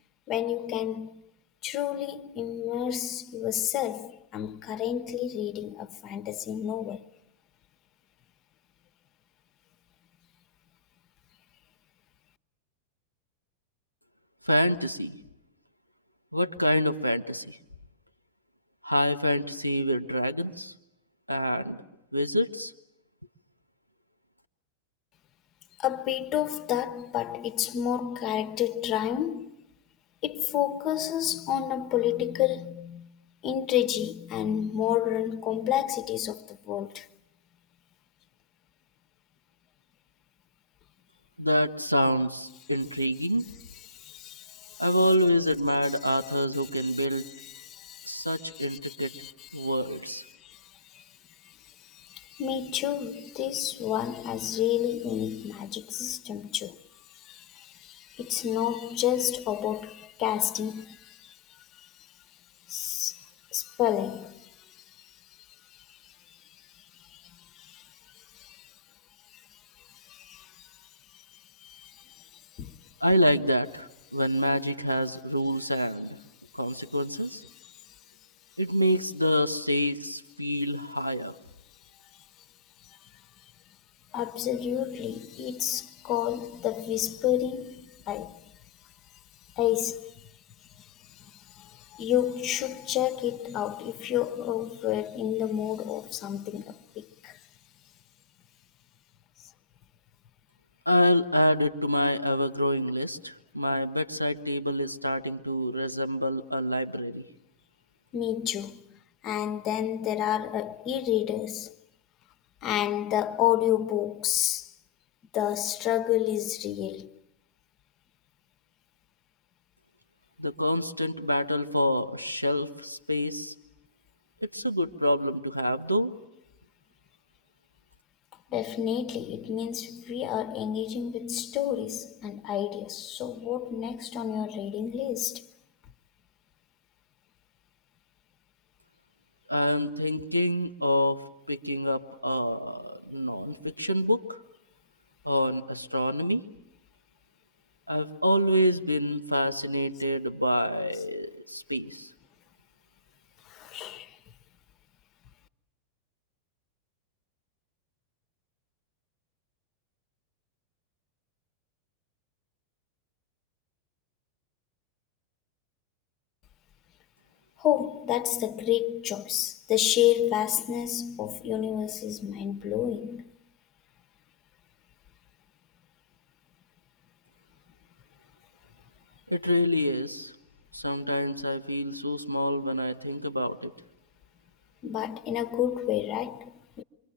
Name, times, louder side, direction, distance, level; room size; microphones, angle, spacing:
voice 1, 0.3-1.2 1.6-7.1 25.8-29.6 30.2-33.1 33.4-37.1 43.9-44.9 45.8-46.2 46.8-49.7 50.4-51.0 51.4-56.8 57.1-61.3 61.8-61.9 62.7-63.2 63.5-64.8 65.7-66.1 67.1-67.9 68.1-68.7 69.9-70.7 71.1-72.9 77.6-77.7 82.8-83.0 84.1-88.4 89.6-90.2 90.8-97.4 108.1-108.9 109.2-111.7 112.6-114.7 115.3-117.1 128.5-135.5 143.3-143.4 153.5-154.2 167.6-173.3 184.8-186.8, left 11 dB, 35° left, 1.1 m, -30 dB
voice 2, 14.4-15.2 16.3-17.6 18.8-20.7 21.3-21.8 22.1-22.7 41.4-43.5 44.8-47.3 48.0-49.1 49.5-50.2 73.0-76.2 76.5-77.4 78.6-81.3 100.9-107.3 120.4-123.5 124.4-126.1 139.5-144.4 145.2-146.4 147.9-152.1 179.3-180.3 180.7-183.7, equal, 90° right, 1.1 m, -27 dB
27.0 x 24.5 x 8.9 m
figure-of-eight pair, 90°, 0 cm